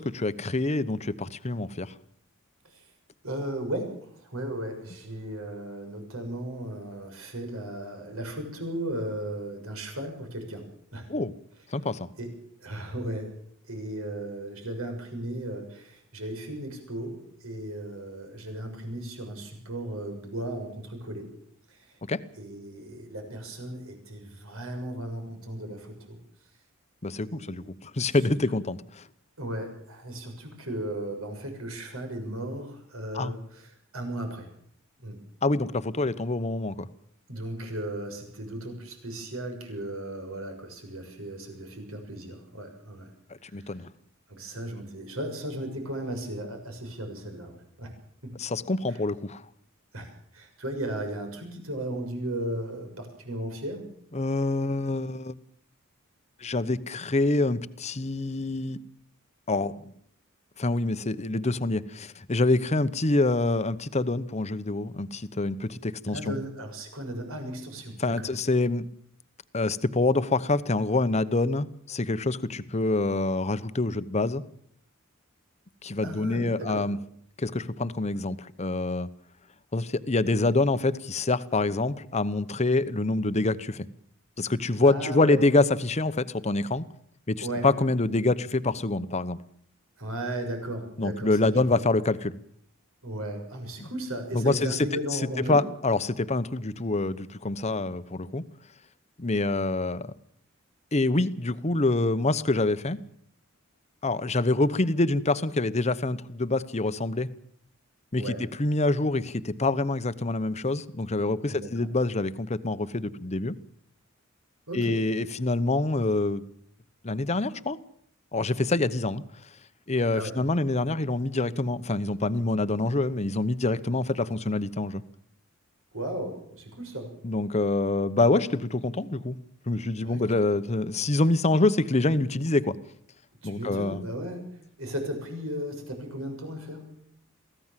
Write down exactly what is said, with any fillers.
que tu as créé et dont tu es particulièrement fier? Heu, ouais, ouais, ouais, ouais. J'ai, heu, notamment, heu, fait la la photo, heu, d'un cheval pour quelqu'un Oh! Sympa ça. et ouais et heu, je l'avais imprimé, heu, j'avais fait une expo et heu, je l'avais imprimé sur un support, heu, bois en contrecollé OK. et la personne était vraiment, vraiment contente de la photo Bah, c'est cool ça du coup. Si elle était contente. ouais et surtout que, heu, bah, en fait, le cheval est mort, heu, Ah! un mois après. Mmh. Ah oui, donc la photo elle est tombée au bon moment, quoi. Donc heu, c'était d'autant plus spécial que, heu, voilà quoi, ça lui a fait ça lui a fait hyper plaisir. Ouais, ouais, ouais. Bah, tu m'étonnes. Donc ça, j'en étais ça ça j'en étais quand même assez a assez fier de celle-là, ouais. Ouais. Ça se comprend pour le coup. Toi, il y a il y a un truc qui t'aurait rendu, heu, particulièrement fier? Heu, j'avais créé un petit alors enfin oui, mais c'est les deux sont liés. J'avais créé un petit, heu, un petit add-on pour un jeu vidéo, un petit, heu, une petite Un extension. add-on, alors c'est quoi un add-on? Ah, une extension, Enfin, tu sais, d'accord. c'est, mmh, heu, c'était pour World of Warcraft et en gros un add-on, c'est quelque chose que tu peux, heu, rajouter au jeu de base qui va te Ah donner, heu, d'accord. hem, qu'est-ce que je peux prendre comme exemple? Heu, par exemple, il y a il y a des add-ons en fait qui servent par exemple à montrer le nombre de dégâts que tu fais. Parce que tu vois tu Ah vois les ouais, dégâts s'afficher en fait sur ton écran, mais tu sais pas ouais, combien de dégâts tu fais par seconde, par exemple. ouais, d'accord, Donc d'accord, le c'est l'add-on va faire le calcul. ouais. Ah mais c'est cool ça et Donc ça a moi, été c'est intégré c'était dans dans c'était le pas jeu? alors c'était pas un truc du tout, heu, du tout comme ça, heu, pour le coup, mais heu et oui, du coup, le moi, ce que j'avais fait alors j'avais repris l'idée d'une personne qui avait déjà fait un truc de base qui y ressemblait, mais qui était Ouais, plus mis à jour et qui était pas vraiment exactement la même chose. Donc j'avais repris cette idée de d'accord. base, je l'avais complètement refait depuis le début OK. et et finalement, heu, l'année dernière, je crois? Alors j'ai fait ça il y a dix ans, hein et heu, Ah ouais. finalement l'année dernière, ils l'ont mis directement enfin ils ont pas mis mon add-on en jeu, hein, mais ils ont mis directement, en fait, la fonctionnalité en jeu. Waouh, c'est cool ça. Donc heu, bah, ouais, j'étais plutôt content du coup. Je me suis dit: «Bon, bah, OK. de de s'ils ont mis ça en jeu, c'est que les gens ils l'utilisaient, quoi». Tu Donc heu, m'étonnes, bah ouais et ça t'a pris, heu, ça t'a pris combien de temps à le faire?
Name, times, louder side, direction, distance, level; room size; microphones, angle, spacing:
voice 1, 0.0-1.9 11.1-11.3 11.7-12.1 22.1-22.2 27.0-29.0 33.1-33.3 35.4-36.9 43.5-43.9 48.4-49.4 54.1-55.3 56.4-58.8 59.5-59.9 60.6-66.4 68.0-68.9 69.5-74.4 75.8-77.0 77.4-79.1 79.7-83.9 84.4-86.9 87.3-89.4 91.0-92.3 93.8-93.9 94.3-94.9 95.1-95.2 95.5-98.4 99.2-100.1 100.9-103.0 104.0-107.3 108.1-108.3 108.6-113.5 114.7-116.4 117.0-117.8 118.3-119.2 119.9-125.0 127.2-129.4 129.7-132.8 133.4-134.0, left 2 dB, 30° left, 0.9 m, -26 dB
voice 2, 3.2-3.9 4.2-10.6 10.9-11.1 12.2-12.3 12.6-13.3 13.7-21.3 21.7-22.0 22.4-26.2 27.2-27.7 29.4-34.5 35.0-35.2 37.3-43.1 43.5-43.8 44.3-47.9 48.2-48.3 48.9-49.0 49.9-53.8 66.1-68.3 76.0-76.8 84.4-84.5 84.8-85.4 87.4-87.7 90.0-91.8 93.0-95.6 108.2-108.4 111.5-111.7 114.7-115.0 120.1-120.3 125.9-127.1 130.0-130.2 133.4-134.4 134.8-136.8, right 1 dB, 80° right, 6.6 m, -36 dB
23.5 x 16.5 x 7.5 m
head